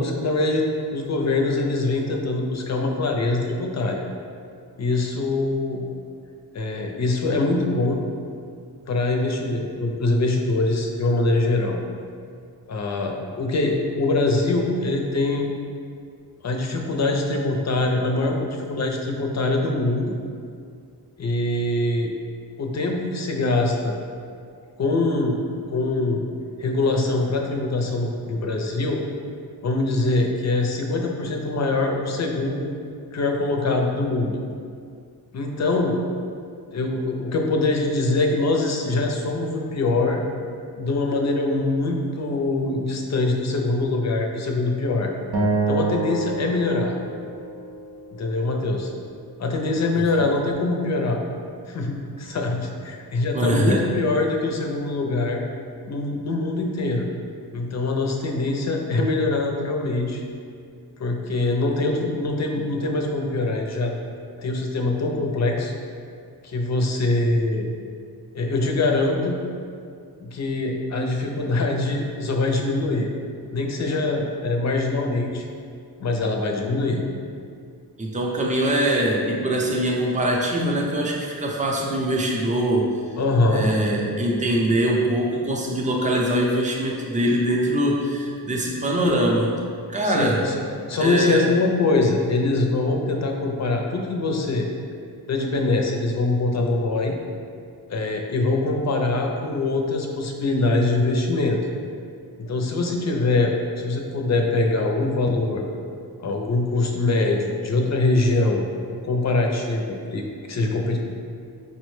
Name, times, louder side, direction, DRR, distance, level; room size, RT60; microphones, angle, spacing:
voice 1, 0.0-4.1 4.8-5.8 6.5-8.0 8.9-11.8 12.7-15.5 16.4-20.1 21.2-22.1 22.6-24.0 24.8-25.4 25.7-26.2 26.6-29.0 29.6-32.7 33.1-34.3 35.3-36.0 36.7-40.3 40.8-45.1 45.7-46.9 48.1-48.9 49.4-51.2 51.7-55.4 55.8-57.1 57.5-60.2 61.0-63.9 64.4-65.7 66.4-67.7 68.3-69.4 70.2-73.1 73.5-75.5 76.0-77.0 83.2-83.7 90.0-90.6 90.9-94.7 95.3-97.2 97.9-101.6 102.4-105.7 106.2-108.7 109.0-111.0, left 2 dB, 45° left, 2 dB, 0.5 m, -23 dB
Acoustic guitar, 45.3-48.6, right 3 dB, 70° right, 0.6 m, -27 dB
voice 2, 53.3-53.8 78.0-82.9 83.5-89.5 89.9-90.4 91.0-91.4, right 1 dB, 20° right, -2 dB, 0.5 m, -22 dB
5.3 x 2.1 x 3.1 m, 2.3 s
wide cardioid pair, 95°, 38 cm